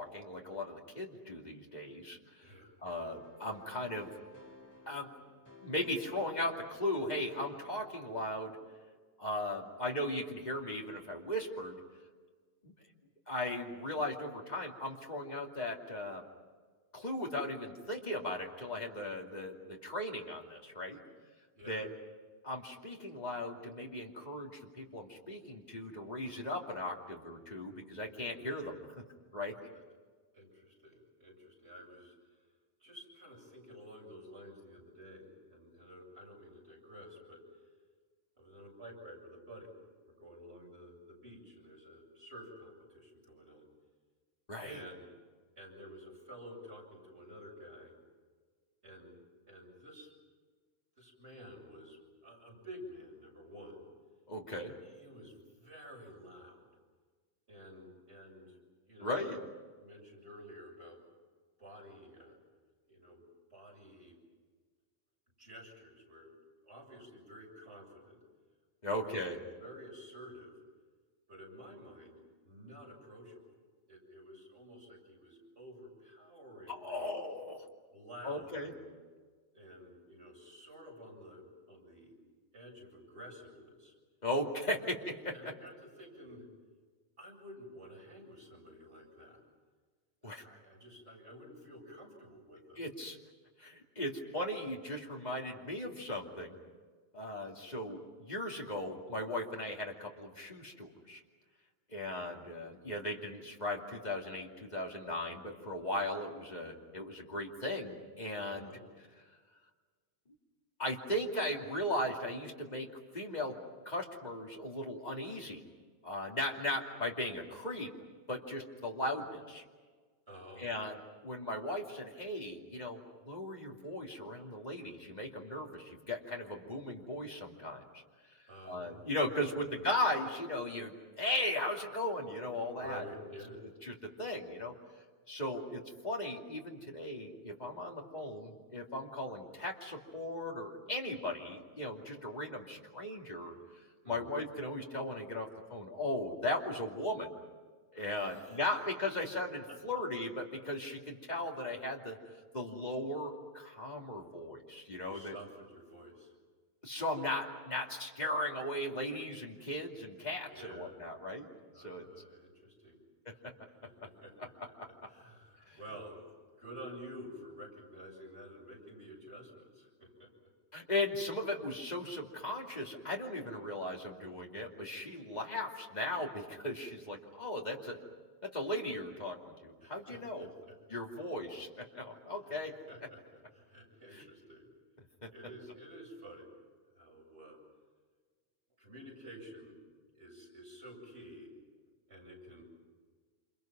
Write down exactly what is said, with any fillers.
talking like a lot of the kids do these days, uh, I'm kind of um, maybe throwing out the clue, "Hey, I'm talking loud. Uh, I know you can hear me even if I whispered." I realized over time I'm throwing out that uh, clue without even thinking about it until I had the the the training on this, right? Yeah. That I'm speaking loud to maybe encourage the people I'm speaking to to raise it up an octave or two because I can't hear them, right? Interesting, interesting. I was just kind of thinking along those lines the other day, and, and I, don't, I don't mean to digress, but I was on a bike ride with a buddy. We're going along the, the beach, and there's a surf competition going on, Right. and and there was a fellow talking to another guy, and and this this man was a, a big man, number one, Okay. and he was very loud, and and you know Right. you mentioned earlier about body, uh, you know, body gestures were obviously very confident, Okay. probably very assertive, but in my mind, not approachable. It, it was almost like he was overpoweringly Oh, loud okay. and you know sort of on the on the edge of aggressiveness. Okay. And I got to thinking, I wouldn't want to hang with somebody like that. I, I, I just I, I wouldn't feel comfortable with them. It's it's funny you just reminded me of something. Uh, so years ago, my wife and I had a couple of shoe stores, and uh, yeah, they didn't survive two thousand eight, two thousand nine, but for a while it was a it was a great thing. And Uh-huh. I think I realized I used to make female customers a little uneasy. Uh, not not by being a creep, but just the loudness. Oh, And okay. when my wife said, "Hey, you know, lower your voice around the ladies. You make them nervous. You've got kind of a booming voice sometimes." Uh, Oh, you know, because with the guys, you know, you, "Hey, how's it going?" You know, all that. right. It's Yeah. it's just a thing, you know. So it's funny, even today, if I'm on the phone, if I'm calling tech support or anybody, you know, just a random stranger, my Mm-hmm. wife can always tell when I get off the phone, "Oh, that was a woman." And not because I sounded flirty, but because she could tell that I had the the lower, calmer voice, you You know, that softened your voice. so I'm not not scaring away ladies and kids and cats and Yeah. whatnot, right? So it's Uh, interesting. Well, good on you for recognizing that and making the adjustments. and some of it was so subconscious, I don't even realize I'm doing it, but she laughs now because she's like, "Oh, that's a that's a lady you're talking to. How'd you know? Your voice." Okay. Interesting. It is it is funny how uh, communication is is so key, and it can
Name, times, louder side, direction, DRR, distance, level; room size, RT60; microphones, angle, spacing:
voice 1, 0.0-2.5 2.8-4.1 4.9-5.1 5.6-8.6 9.2-11.8 12.6-12.7 13.3-16.2 16.9-21.0 21.7-21.9 22.4-28.8 29.3-29.6 44.5-44.9 54.3-54.7 59.0-59.4 68.8-69.4 76.7-77.6 78.2-78.7 84.2-85.5 90.2-90.4 92.8-93.2 93.6-96.6 97.1-101.2 101.9-108.7 110.8-115.6 116.0-117.9 118.3-119.6 120.6-128.0 128.6-133.0 133.8-134.7 135.3-147.3 147.9-155.4 156.8-161.5 161.8-162.1 163.3-163.5 165.7-165.8 170.7-178.0 178.4-180.5 180.9-182.7 184.1-184.2 185.2-185.3, left 1 dB, 40° left, 0 dB, 2.9 m, -37 dB
voice 2, 2.4-3.1 21.5-21.9 28.3-28.4 29.7-29.8 30.3-32.2 32.8-37.4 38.4-39.7 40.1-43.7 44.6-45.0 45.6-48.0 48.8-49.1 49.5-50.1 51.0-53.9 54.7-56.7 57.5-58.6 58.9-59.4 59.8-61.0 61.6-62.4 62.9-63.2 63.5-64.2 65.4-66.3 66.7-68.2 68.9-69.2 69.6-70.6 71.3-72.2 72.4-73.6 73.9-77.2 77.9-78.9 79.5-82.2 82.5-84.0 84.7-84.8 85.3-86.5 87.2-89.4 90.2-92.9 108.4-108.9 120.3-120.7 128.5-129.2 129.6-129.8 132.8-133.6 144.0-144.3 147.9-148.7 149.7-149.8 155.0-156.3 160.5-161.0 161.7-163.0 163.8-164.7 165.1-166.2 166.6-170.5 179.8-180.5 180.9-181.0 182.1-182.2 182.5-182.6 182.9-184.7 185.3-186.5 186.9-187.6 188.8-189.8 190.1-191.5 192.1-192.6, equal, 80° right, -1 dB, 7.6 m, -51 dB
sound 1, 2.9-8.7, left 1 dB, 15° left, 3.8 m, -55 dB
28.0 x 28.0 x 6.0 m, 1.5 s
omnidirectional pair, 1.1 m